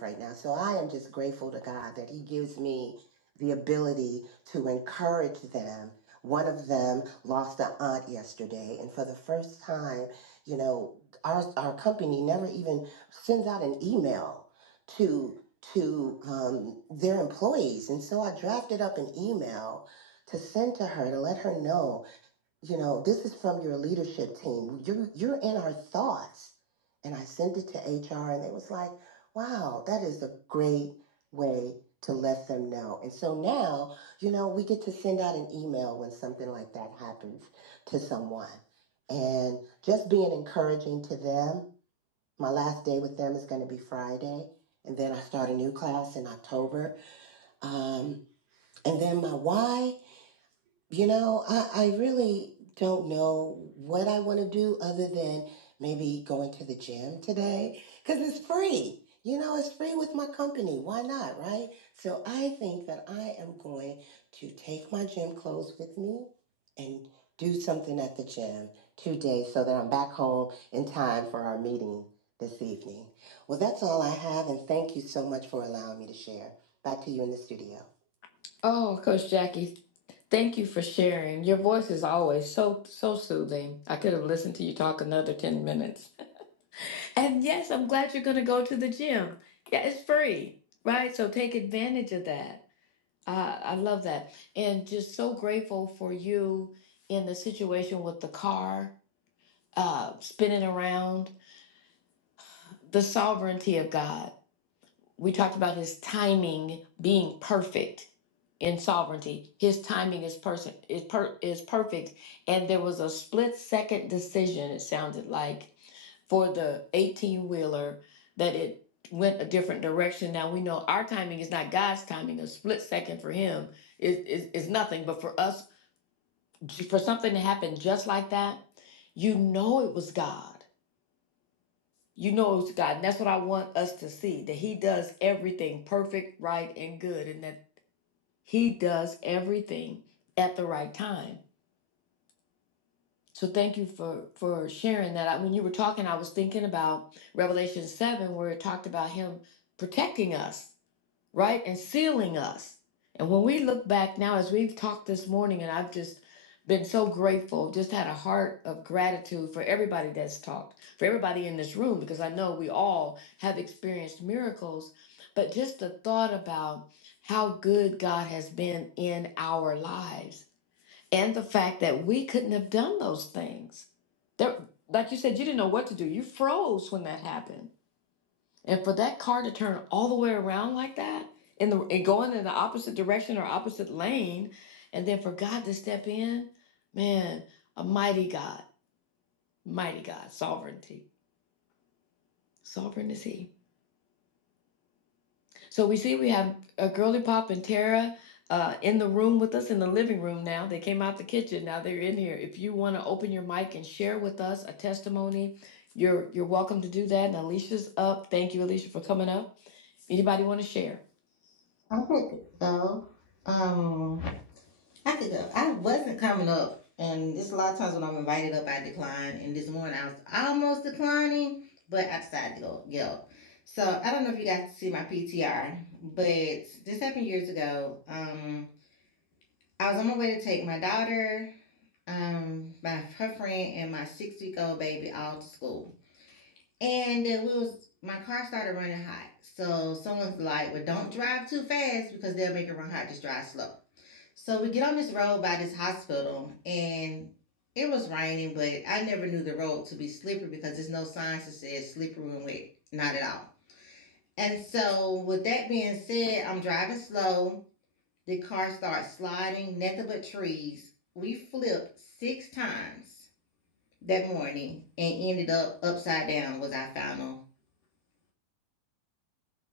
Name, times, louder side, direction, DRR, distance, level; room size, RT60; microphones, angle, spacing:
voice 1, 0.0-2.9 3.4-10.9 11.2-15.3 15.6-22.2 22.6-26.5 27.0-30.9 31.3-31.7 32.0-38.6 39.1-41.6 42.4-44.5 44.8-48.2 48.8-50.3 50.9-58.9 59.2-66.3 66.8-67.0 67.4-68.7 69.0-72.0 72.4-76.5 76.8-77.8, right 7 dB, 65° right, 5 dB, 2.4 m, -31 dB
voice 2, 78.6-79.7 80.3-86.1 86.7-89.3 89.7-90.5 90.9-92.6 93.3-96.7 97.1-98.9 99.8-101.7 102.4-104.3 105.2-107.9 108.6-118.0 118.4-118.7 119.1-125.6 126.6-130.6 132.2-137.6 138.5-140.0 140.4-141.4 143.4-149.4 149.8-150.7 151.3-152.7 153.2-170.4 170.9-173.8 174.4-174.6 174.9-177.7 178.7-181.3 181.6-186.5 186.9-187.4 187.8-188.6 189.7-191.0 192.7-193.5 195.6-211.0, left 8 dB, 75° left, 8 dB, 2.6 m, -29 dB
voice 3, 211.9-213.1 213.5-214.3 215.0-221.6 221.9-228.7 229.8-231.6 232.1-235.9 236.3-236.4 236.8-237.7 238.0-239.3 239.6-243.7 244.0-247.3 247.8-252.6 252.9-253.5 253.8-254.1 254.4-257.6 258.3-260.8 261.2-261.8 262.2-263.0 264.0-267.4, left 3 dB, 55° left, 1 dB, 4.4 m, -31 dB
15.0 x 6.9 x 5.7 m, 0.36 s
omnidirectional pair, 4.8 m